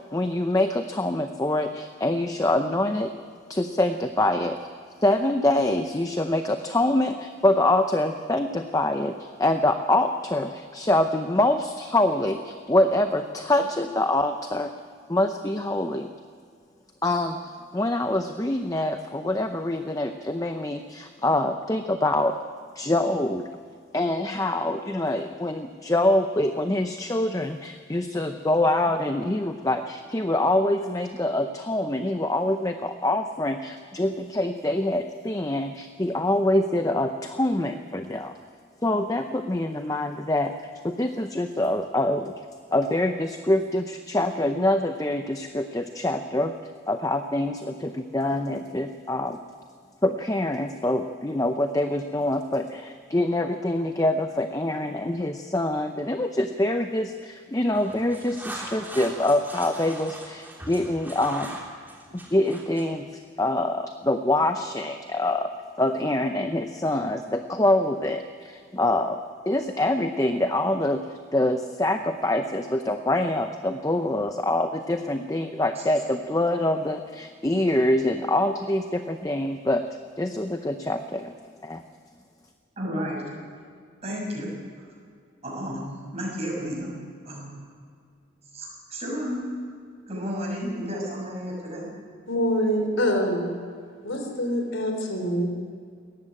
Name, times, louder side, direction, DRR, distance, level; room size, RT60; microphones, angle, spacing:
voice 1, 0.1-3.1 3.5-4.6 5.0-14.7 15.1-16.1 17.0-22.4 22.8-23.5 23.9-38.3 38.8-40.5 40.8-42.4 42.7-49.4 50.0-61.6 62.3-65.5 65.8-69.2 69.5-81.3 81.6-81.8, left 1 dB, 15° left, 7 dB, 0.6 m, -25 dB
sound 1, 57.7-62.9, right 1 dB, 10° right, 3.1 m, -40 dB
voice 2, 82.8-83.2 84.0-84.9 85.4-86.9 87.2-87.6 88.5-89.4 90.1-91.9, equal, 30° right, -2 dB, 6.7 m, -32 dB
voice 3, 92.3-93.5 94.0-95.5, equal, 70° left, 4 dB, 3.8 m, -25 dB
18.5 x 14.5 x 9.9 m, 2.2 s
head